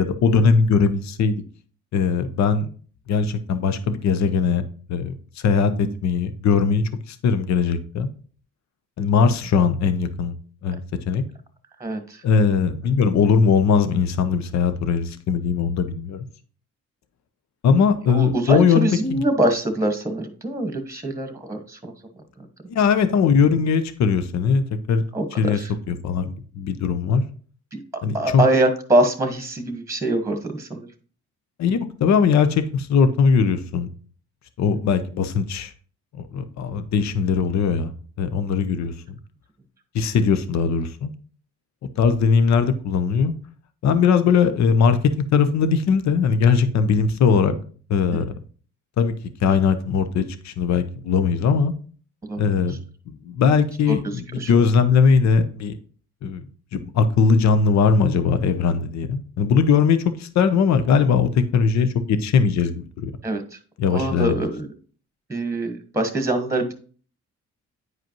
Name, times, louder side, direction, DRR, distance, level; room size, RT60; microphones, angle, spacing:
voice 1, 0.0-1.4 1.9-2.7 3.1-4.6 4.9-5.1 5.4-8.1 9.0-10.4 10.6-10.8 11.1-11.2 12.2-16.2 17.6-19.2 22.7-24.6 24.9-25.0 25.4-25.6 25.9-27.2 28.0-28.4 31.6-33.9 34.6-35.7 36.2-37.9 38.2-39.2 39.9-41.1 42.0-43.3 43.8-45.0 45.3-47.5 47.9-48.3 49.0-49.1 49.4-51.7 52.4-52.8 53.1-55.8 56.2-56.4 56.7-63.1 63.8-64.3, left 5 dB, 65° left, 10 dB, 0.8 m, -20 dB
voice 2, 11.8-12.2 18.1-21.9 22.4-22.5 25.1-25.7 27.7-27.8 28.1-30.9 48.1-48.2 52.2-52.4 52.7-52.8 53.9-54.5 63.2-63.6 63.9-64.7 65.3-66.7, right 1 dB, 10° right, 7 dB, 1.2 m, -24 dB
9.4 x 5.0 x 3.0 m, 0.42 s
cardioid pair, 90°, 30 cm